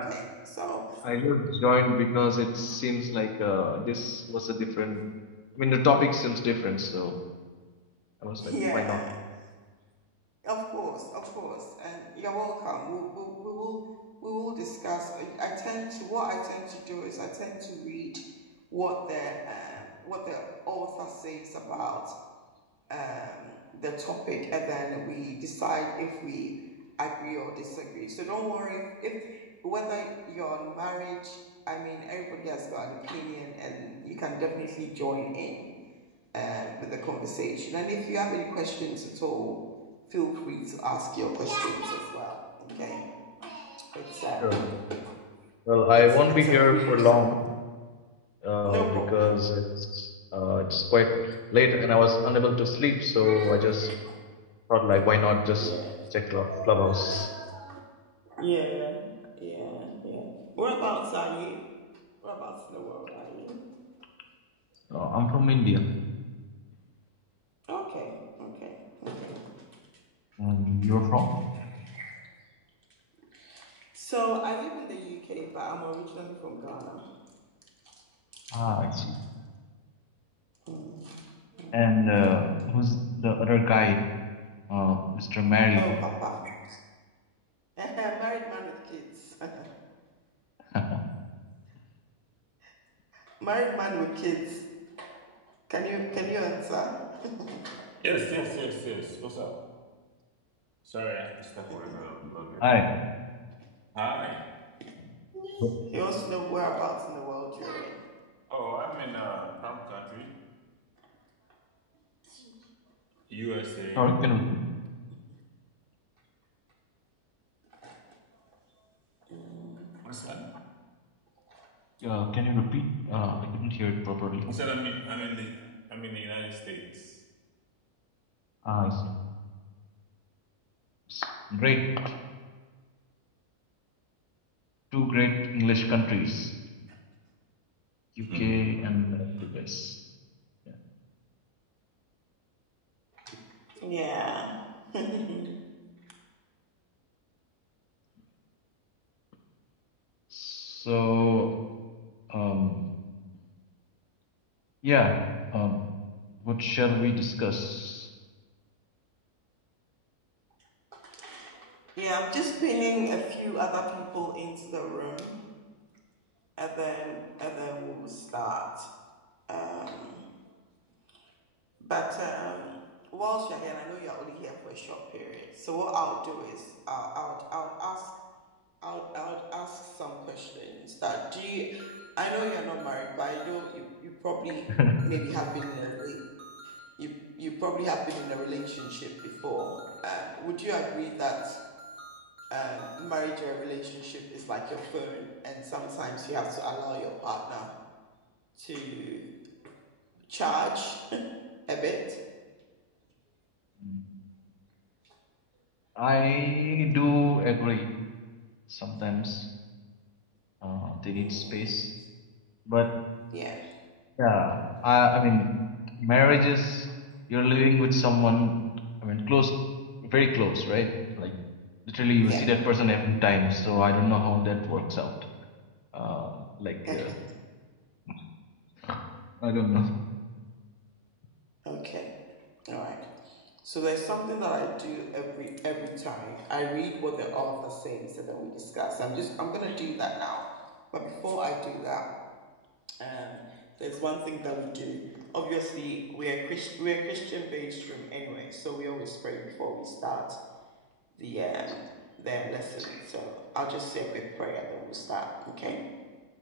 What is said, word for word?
I just joined because it seems like uh, this was a different. I mean, the topic seems different, so I was like, why not? Yeah, of course, of course. And you're welcome. We'll, we'll, we will we will discuss. I tend to what I tend to do is I tend to read what the um, what the author says about um, the topic, and then we decide if we agree or disagree. So don't worry if whether you're on marriage. I mean, everybody has got an opinion, and you can definitely join in uh, with the conversation. And if you have any questions at all, feel free to ask your questions as well. Okay, it's uh, Sure. Well, I it's won't be it's a here for great long uh, no problem. because it's uh, it's quite late and I was unable to sleep, so I just thought like, why not just Yeah, check Club- Clubhouse? yeah, yeah, yeah. Whereabouts are you? Whereabouts in the world are you? Uh, I'm from India. Okay, okay, okay. And you're from? So I live in the U K, but I'm originally from Ghana. Ah, I see. Mm. And uh, who's the other guy? Uh, Mister Oh, Married. Papa. Married man with kids. Married man with kids. Can you can you answer? Yes, yes, yes, yes. What's up? Sorry, I have to step away for a little bit. Hi. Hi. He wants to know whereabouts in the world you're in. Oh, I'm in a Palm country, U S A. Sorry, can What's that? uh, can you repeat? Uh, I couldn't hear it properly. I said I'm in, I'm in the I'm in the United States. Ah, I see. S- Great. Two great English countries, U K Hmm. and uh, U S. Yeah. Yeah. So, um, yeah, um, what shall we discuss? Yeah, I'm just pinning a few other people into the room, and then and then we'll start. Um, but um, whilst you're here, and I know you're only here for a short period. So what I'll do is I'll I'll, I'll ask I'll I'll ask some questions that do you. I know you're not married, but I know you you probably maybe have been in a rela- you you probably have been in a relationship before. Um, would you agree that um, marriage or a relationship is like your phone, and sometimes you have to allow your partner to charge a bit? I do agree. Sometimes uh, they need space, but Yeah, yeah, I, I mean, marriage is you're living with someone. I mean, close, very close, right? Like literally, you see yeah. that person every time. So I don't know how that works out. Uh, like uh, I don't know. Okay, all right. So there's something that I do every every time. I read what the author says, and then we discuss. I'm just I'm gonna do that now. But before I do that, um, there's one thing that we do. Obviously, we're Christ- we're a Christian-based room anyway, so we always pray before we start the um the lesson. So I'll just say a quick prayer, then we'll start. Okay.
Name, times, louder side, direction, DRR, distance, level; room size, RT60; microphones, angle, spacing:
voice 1, 0.0-1.0 8.4-9.2 10.4-13.8 14.2-18.2 18.7-22.1 22.9-26.5 27.0-31.4 31.7-35.7 36.3-39.6 40.1-45.2 45.9-47.1 48.7-49.3 53.2-54.1 54.9-55.0 55.6-55.9 56.5-57.8 58.3-59.1 59.4-60.3 60.5-61.6 62.2-63.6 67.7-69.5 70.8-70.9 71.8-72.2 73.3-77.1 78.3-78.6 80.7-81.9 85.8-86.8 87.8-89.7 92.6-92.7 93.1-94.6 95.0-95.2 95.7-97.9 101.9-102.0 103.6-103.7 104.8-104.9 105.3-108.0 112.3-112.5 117.8-118.0 119.3-120.3 121.5-121.7 143.3-143.4 143.7-144.6 144.9-145.6 160.9-165.3 166.6-168.9 169.5-170.3 171.8-172.8 173.1-178.1 178.8-184.6 185.1-186.2 186.6-187.1 187.4-189.8 190.0-191.6 192.5-197.7 198.6-199.3 199.6-199.8 200.3-201.2 201.7-202.2 211.2-211.6 213.3-213.8 222.2-222.4 226.9-227.3 231.6-232.1 232.6-233.0 233.2-240.4 240.9-242.0 243.0-250.4 251.2-251.8 252.2-255.8, right 3 dB, 45° right, 2 dB, 0.9 m, -34 dB
voice 2, 1.0-5.0 5.6-7.1 8.2-9.0 44.4-44.5 45.7-47.4 48.4-53.9 54.7-55.7 56.1-57.3 64.9-65.8 70.4-71.4 78.5-79.1 81.7-84.0 84.7-85.8 90.7-91.0 102.2-102.3 102.6-102.9 105.6-105.7 114.0-114.4 122.0-124.4 128.6-129.1 131.1-132.1 134.9-136.5 138.2-140.0 140.7-140.8 150.3-151.5 152.3-152.8 154.8-155.2 155.5-155.8 156.4-158.1 184.8-184.9 203.8-204.0 206.0-207.9 208.7-209.5 210.6-211.9 212.7-212.9 214.2-214.6 214.8-215.5 216.0-216.9 217.3-218.5 219.0-219.5 220.0-220.9 221.2-221.3 221.9-225.1 225.9-227.1 228.1-228.2 228.8-229.0 229.4-229.9, left 5 dB, 65° left, 6 dB, 1.1 m, -25 dB
voice 3, 98.0-99.5 100.8-102.7 103.9-104.4 108.5-110.3 113.3-114.0 120.0-120.5 124.5-127.2 138.2-138.5 139.4-139.5, right 3 dB, 80° right, 2 dB, 1.6 m, -35 dB
sound 1, 181.8-183.6 185.0-186.8 188.2-190.0 191.4-193.2, right 3 dB, 60° right, 1.3 m, -47 dB
9.0 x 8.7 x 3.2 m, 1.4 s
omnidirectional pair, 1.6 m